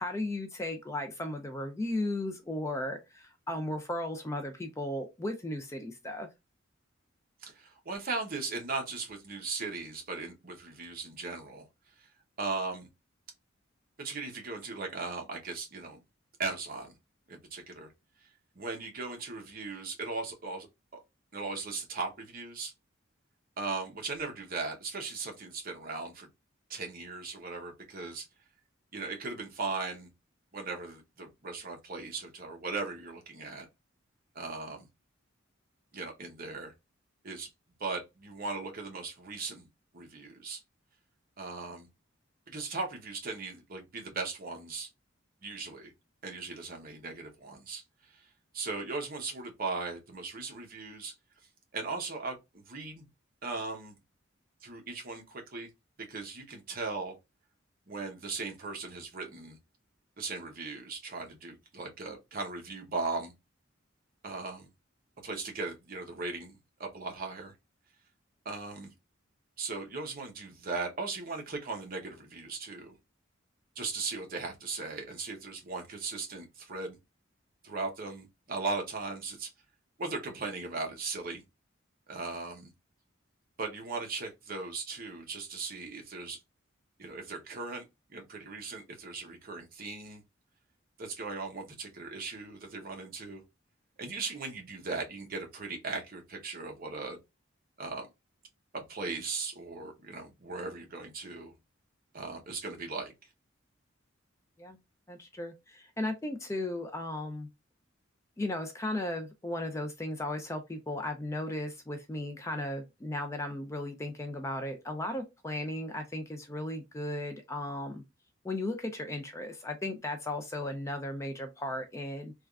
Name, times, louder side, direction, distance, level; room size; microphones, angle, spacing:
voice 1, 0.0-6.3 104.6-104.8 105.1-107.5 108.4-118.0 118.4-122.3, left 1 dB, 15° left, 0.3 m, -36 dB
voice 2, 7.4-11.7 12.0-12.1 12.4-12.9 14.0-16.0 16.4-16.9 17.3-17.9 18.6-20.7 20.9-21.0 21.3-22.7 23.6-26.3 26.7-28.3 28.9-30.1 30.5-33.7 34.3-34.9 35.9-36.7 37.2-37.5 37.8-39.7 39.9-40.6 41.4-41.9 42.5-44.9 45.4-45.9 46.2-47.8 48.1-48.2 48.5-51.1 51.7-53.1 53.4-53.9 54.6-55.7 56.0-57.1 57.9-59.6 60.2-63.3 64.2-64.7 65.2-67.5 68.4-68.9 69.6-72.9 73.8-77.0 77.6-79.5 80.0-81.4 82.1-82.7 83.6-86.4 87.0-90.2 91.0-93.4 94.0-97.2 97.8-98.1 98.7-101.5 102.1-103.1, right 3 dB, 45° right, 0.8 m, -38 dB
3.3 x 2.3 x 2.3 m
head